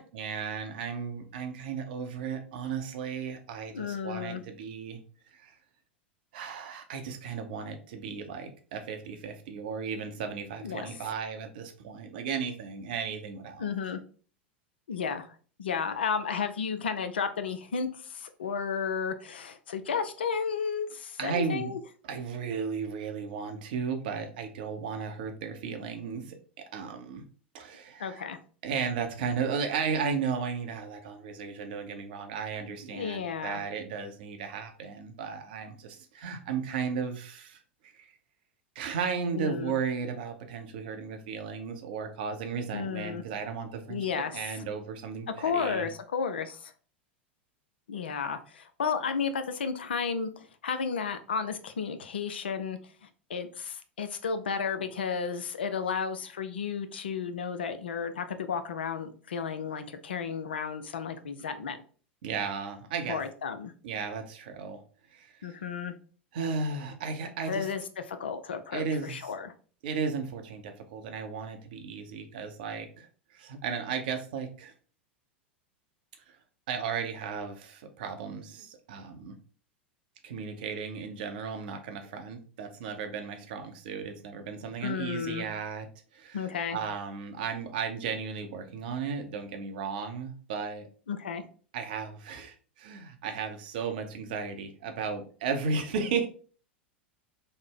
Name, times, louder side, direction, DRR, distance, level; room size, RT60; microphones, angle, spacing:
voice 1, 0.1-5.0 5.3-5.6 6.3-13.7 21.2-21.7 22.0-26.4 26.7-27.2 27.5-28.2 28.6-38.1 38.8-45.9 62.2-63.2 63.8-64.8 65.1-65.6 66.3-67.7 68.7-69.3 69.8-74.7 76.3-76.4 76.7-79.4 80.2-85.9 86.1-90.9 91.7-96.3, right 5 dB, 55° right, 5 dB, 0.6 m, -35 dB
voice 2, 3.7-4.4 10.6-10.9 13.6-14.0 14.9-15.3 15.6-21.8 28.0-28.4 32.9-33.6 39.3-39.7 42.7-43.2 43.9-44.4 45.4-46.7 47.9-61.8 63.1-63.7 65.4-65.9 67.5-67.8 68.1-69.5 84.8-85.5 86.3-86.8 91.1-91.5, left 6 dB, 65° left, 9 dB, 0.4 m, -33 dB
3.1 x 2.0 x 3.6 m, 0.41 s
figure-of-eight pair, 85°, 6 cm